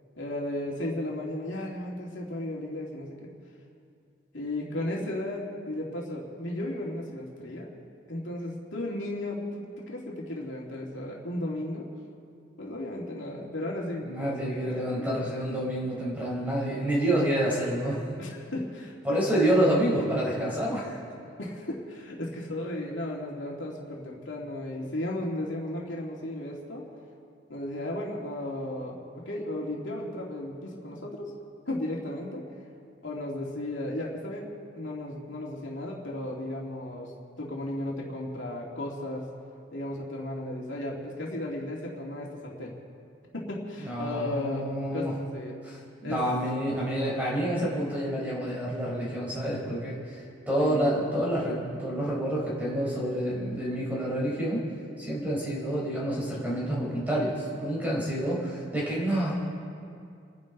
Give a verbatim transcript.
Era de seis de la mañana, ya levántense para ir a la iglesia, no sé qué. Y con esa edad, y de paso, mi- yo vivo en una ciudad fría. Entonces, tú, niño, ¿tú, tú crees que te quieres levantar a esa hora? ¿Un domingo? Pues obviamente no, pero ahora sí, Nadie quiere levantarse un domingo temprano, nadie, ni Dios quiere hacerlo. Por eso dio los domingos, para descansar. es que soy, no, nos levantamos súper temprano y si digamos, decíamos no queremos ir a esto, nos decía, "Ah, bueno, no, ok, o limpiaba el, tra- el piso con nosotros directamente, o nos decía, ya, está bien, no nos, no nos decía nada, pero digamos, tú como niño no te compra cosas, digamos a tu hermano le dices, ah, ya, es que has ido a la iglesia, toma este sartén, o cosas No, así. no, a Es, mí, a mí, a mí en ese punto ya me haría odiar la religión, ¿sabes? Porque todo la- todas las re- todos los recuerdos que tengo sobre de mí con la religión siempre han sido, digamos, acercamientos voluntarios. Nunca han sido de que no.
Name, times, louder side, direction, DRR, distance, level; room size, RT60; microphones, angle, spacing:
voice 1, 0.2-3.3 4.3-7.7 8.1-11.9 12.6-15.3 18.2-19.5 21.4-26.8 27.5-29.0 29.3-31.3 31.7-32.4 33.0-34.5 34.8-37.1 37.4-39.2 39.7-42.8 43.3-44.6 44.9-45.5 46.0-46.2 50.6-51.0, left 1 dB, 75° left, -3 dB, 2.6 m, -35 dB
voice 2, 14.0-18.0 19.0-21.0 43.8-45.1 45.6-54.6 55.0-59.5, right 1 dB, 10° right, -5 dB, 4.2 m, -28 dB
30.0 x 11.0 x 4.0 m, 2.4 s
head